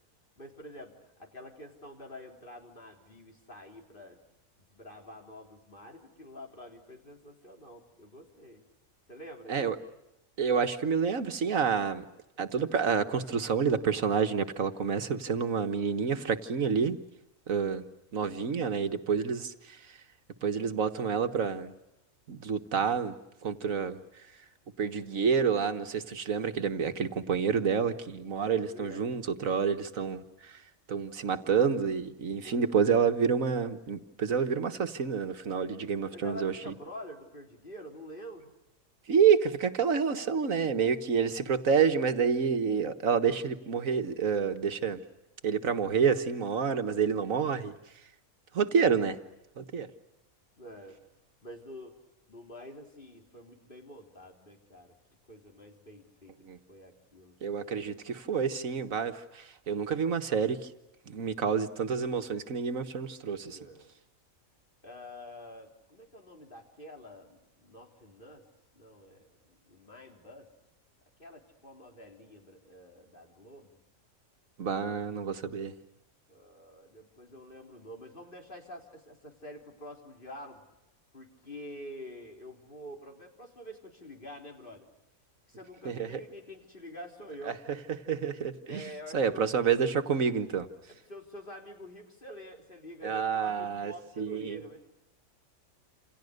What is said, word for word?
Mas, por exemplo, aquela questão dela entrar no navio e sair para desbravar novos mares, aquilo lá pra mim foi sensacional. Eu gostei. Você lembra? É, eu, eu acho que eu me lembro, sim, a, a toda a construção ali da personagem, né? Porque ela começa sendo uma menininha fraquinha ali, uh, novinha, né? E depois eles, depois eles botam ela pra lutar contra o Perdigueiro lá. Não sei se tu te lembra, aquele, aquele companheiro dela, que uma hora eles estão juntos, outra hora eles estão estão se matando, e, e enfim, depois ela vira uma depois ela vira uma assassina no final ali de Game of Thrones, eu achei. Fica, fica aquela relação, né? Meio que ele se protege, mas daí ela deixa ele morrer, uh, deixa ele pra morrer, assim, uma hora, mas daí ele não morre. Roteiro, né? Roteiro. É, mas no, no mais, assim, foi muito bem montado, né, cara? Que coisa mais bem feita que foi aquilo. Eu acredito que foi, sim. Eu nunca vi uma série que me cause tantas emoções que nem Game of Thrones trouxe, assim. Uh, como é que é o nome daquela? Nothing Us? Não, é Mind Bus? Aquela tipo uma novelinha uh, da Globo? Bah, não vou saber. Uh, depois eu lembro o nome. Mas vamos deixar essa, essa série pro próximo diálogo, porque eu vou... Pra próxima vez que eu te ligar, né, brother? Você nunca viu, quem tem que te ligar sou eu. É, isso aí, a próxima vez deixa comigo, então. Seus, seus amigos ricos, você liga. Ah, sim.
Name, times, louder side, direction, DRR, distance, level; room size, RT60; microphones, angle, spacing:
voice 1, 0.4-4.2 4.6-8.7 9.1-9.8 28.7-29.1 32.4-32.8 36.1-38.5 50.6-51.0 51.4-52.0 52.3-54.9 55.3-56.4 56.7-57.4 63.4-63.9 64.8-68.4 68.7-70.5 71.2-73.8 76.3-80.6 81.1-84.9 85.5-87.6 88.7-89.5 90.9-94.9, left 1 dB, 40° left, 1 dB, 4.1 m, -47 dB
voice 2, 10.4-12.0 12.4-17.0 17.5-17.8 18.1-19.5 20.4-21.7 22.3-23.2 23.4-24.0 24.8-30.2 30.9-36.7 39.1-45.0 45.4-47.7 48.5-49.2 49.6-49.9 56.4-56.6 57.4-60.6 61.1-63.6 74.6-75.7 85.9-86.2 87.5-87.6 88.1-88.8 89.1-90.7 93.0-94.6, right 6 dB, 75° right, 8 dB, 1.8 m, -28 dB
28.5 x 28.5 x 6.6 m, 0.90 s
omnidirectional pair, 1.4 m